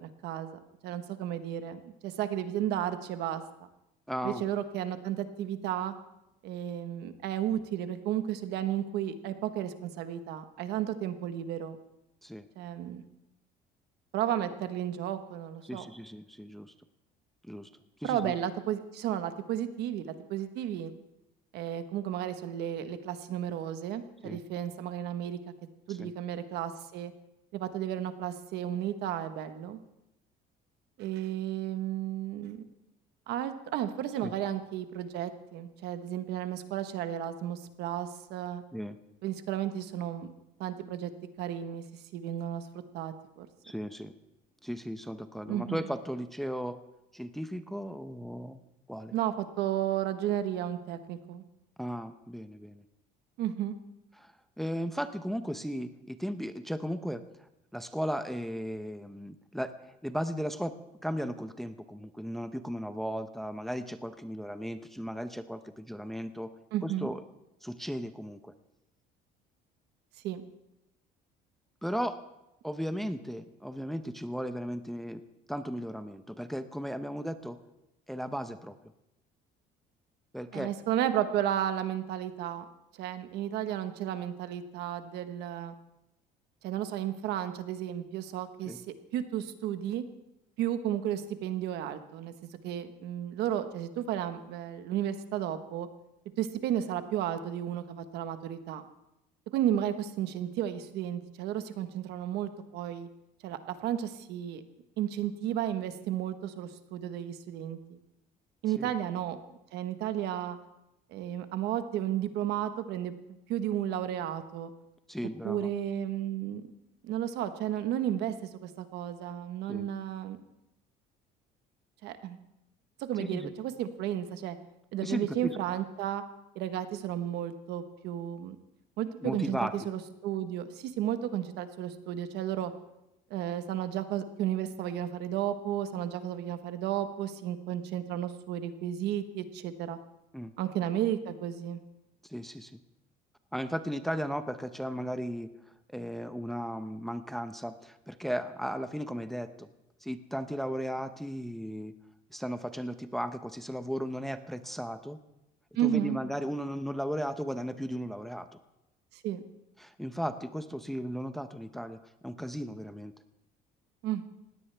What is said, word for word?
a casa, cioè non so come dire, cioè sai che devi andarci e basta. Invece Ah. loro che hanno tante attività, ehm, è utile perché comunque son gli anni in cui hai poche responsabilità, hai tanto tempo libero. Sì. Cioè, mhmm, prova a metterli in gioco, non lo Sì, sì, sì, so. sì, sì, giusto, giusto. Sì, Però sì, vabbè il sì. lato posi ci sono lati positivi, i lati positivi, ehm, comunque magari son le le classi numerose, cioè a Sì. differenza magari in America che tu devi Sì. cambiare classe, il fatto di avere una classe unita è bello. Ehm, altro eh, forse Sì. magari anche i progetti, cioè ad esempio nella mia scuola c'era l'Erasmus Plus, Sì. quindi sicuramente ci sono tanti progetti carini, sì, sì, vengono sfruttati forse. Sì, sì. Sì, sì, son d'accordo. Ma tu hai Mh-mh. fatto liceo scientifico o No, quale? ho fatto ragioneria, un tecnico. Ah, bene, bene. Mh-mh. Ehm, infatti comunque sì, i tempi cioè comunque la scuola, ehm, la le basi della scuola cambiano col tempo comunque, non è più come una volta, magari c'è qualche miglioramento, c magari c'è qualche peggioramento. Mh-mh. Questo succede comunque. Sì. Però ovviamente, ovviamente ci vuole veramente tanto miglioramento, perché come abbiamo detto è la base proprio. Eh, Perché secondo me è proprio la la mentalità. Cioè in Italia non c'è la mentalità del cioè non lo so, in Francia ad esempio so che Sì. se più tu studi, più comunque lo stipendio è alto, nel senso che, mhmm, loro cioè se tu fai la ehm, l'università dopo, il tuo stipendio sarà più alto di uno che ha fatto la maturità. E quindi magari questo incentiva gli studenti, cioè loro si concentrano molto poi cioè la la Francia si incentiva e investe molto sullo studio degli studenti. In Sì. Italia no, cioè in Italia, ehm, a volte un diplomato prende p più di un laureato, Sì, brava. oppure, mhmm, non lo so, cioè non non investe su questa cosa, Sì. non cioè, non so come Sì, sì, dire, c'è sì. questa influenza, cioè vedo Sì, che sì, ti invece in capisco. Francia i ragazzi sono molto più molto più concentrati Motivati. sullo studio. Sì, sì, molto concentrati sullo studio, cioè loro, ehm, sanno già cos che università vogliono fare dopo, sanno già cosa vogliono fare dopo, si concentrano sui requisiti, eccetera. Mh. Anche in America è così. Sì, sì, sì. Ah, infatti in Italia no, perché c'è magari, ehm, una mancanza, perché a alla fine come hai detto, sì, tanti laureati stanno facendo tipo anche qualsiasi lavoro non è apprezzato e tu vedi Mh-mh. magari uno non non laureato guadagna più di uno laureato. Sì. Infatti questo sì, l'ho notato in Italia, è un casino veramente. Mh.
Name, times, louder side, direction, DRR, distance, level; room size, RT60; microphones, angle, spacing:
voice 1, 0.0-3.4 4.2-5.9 6.4-11.8 12.6-13.0 14.1-15.9 18.0-20.9 21.5-25.4 25.9-27.1 27.5-29.8 31.0-32.6 33.3-38.6 39.2-40.3 40.6-41.1 41.4-41.8 42.1-42.6 42.9-43.5 45.5-45.9 49.1-51.4 53.4-53.7 66.7-67.1 70.2-70.4 80.5-82.6 82.9-85.7 86.6-90.0 90.6-92.3 92.6-95.9 96.4-98.9 99.5-103.1 103.4-104.6 105.0-108.0 108.6-109.4 109.7-110.6 111.1-113.1 113.5-114.7 115.4-116.6 117.0-120.4 122.0-122.4 123.0-124.6 124.9-126.2 126.5-128.6 129.0-132.7 133.3-140.0 140.6-141.8 155.7-156.2 159.1-159.4 164.0-164.2, right 11 dB, 75° right, 9 dB, 1.3 m, -33 dB
voice 2, 4.1-4.4 12.2-12.5 15.6-16.7 17.5-17.7 18.0-18.3 24.2-24.4 25.9-26.1 34.2-34.3 38.7-39.0 43.6-44.1 44.6-46.8 47.1-48.6 48.9-49.1 51.8-52.8 54.2-57.2 57.7-59.7 60.0-60.7 61.0-66.5 66.8-67.2 67.6-68.5 71.8-72.1 72.6-75.2 75.5-77.6 78.1-78.7 80.3-80.7 88.7-88.8 108.8-108.9 115.1-115.7 119.7-119.9 123.2-123.5 125.0-125.6 129.2-129.7 140.3-140.5 142.3-142.8 143.5-145.5 145.9-149.7 150.0-151.9 152.3-155.2 155.8-158.5 159.8-163.1, equal, ahead, 9 dB, 0.7 m, -36 dB
19.0 x 17.0 x 3.4 m, 0.89 s
cardioid pair, 130°, 17 cm